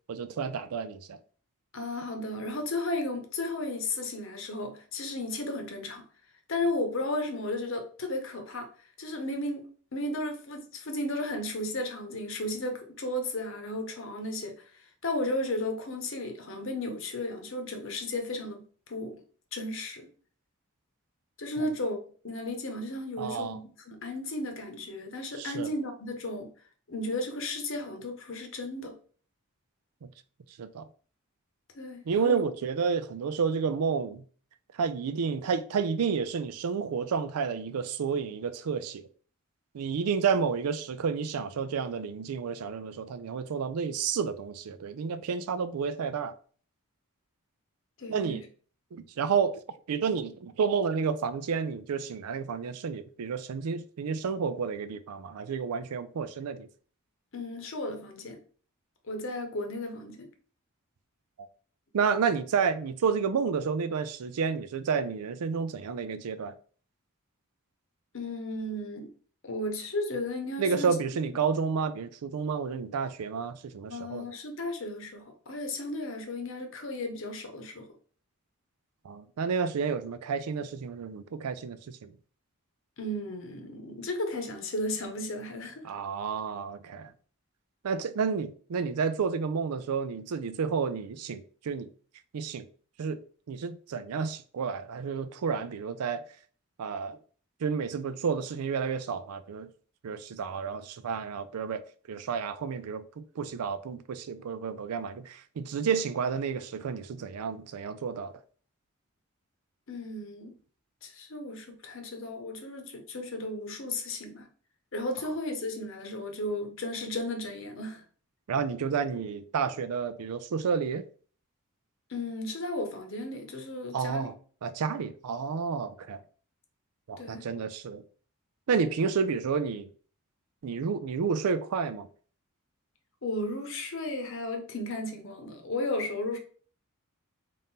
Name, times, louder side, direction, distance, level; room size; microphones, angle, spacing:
voice 1, 0.1-1.2 21.6-21.7 23.2-23.6 25.4-25.7 30.6-30.9 32.1-34.2 34.8-39.1 39.7-46.3 48.1-48.4 48.9-49.6 49.9-56.7 61.9-66.5 70.6-74.3 79.0-82.1 85.8-87.1 87.8-91.9 92.3-92.7 93.0-93.2 93.5-96.2 96.8-97.2 97.6-99.7 100.0-101.8 102.1-108.3 118.5-121.0 123.9-124.3 124.6-126.2 127.1-128.0 128.7-129.9 130.6-132.1, right 6 dB, 90° right, 0.4 m, -30 dB
voice 2, 1.7-6.0 6.5-8.7 9.0-9.6 9.9-18.6 18.9-19.2 19.5-20.1 21.4-22.0 22.2-26.5 26.9-28.9 31.7-32.4 48.0-48.4 57.3-58.4 59.1-60.3 68.1-69.1 69.4-71.2 73.9-77.9 83.0-85.9 109.9-110.5 111.0-114.5 114.9-118.0 122.1-124.3 127.2-127.4 133.2-136.4, left 1 dB, 60° left, 0.8 m, -34 dB
4.1 x 2.5 x 3.6 m
head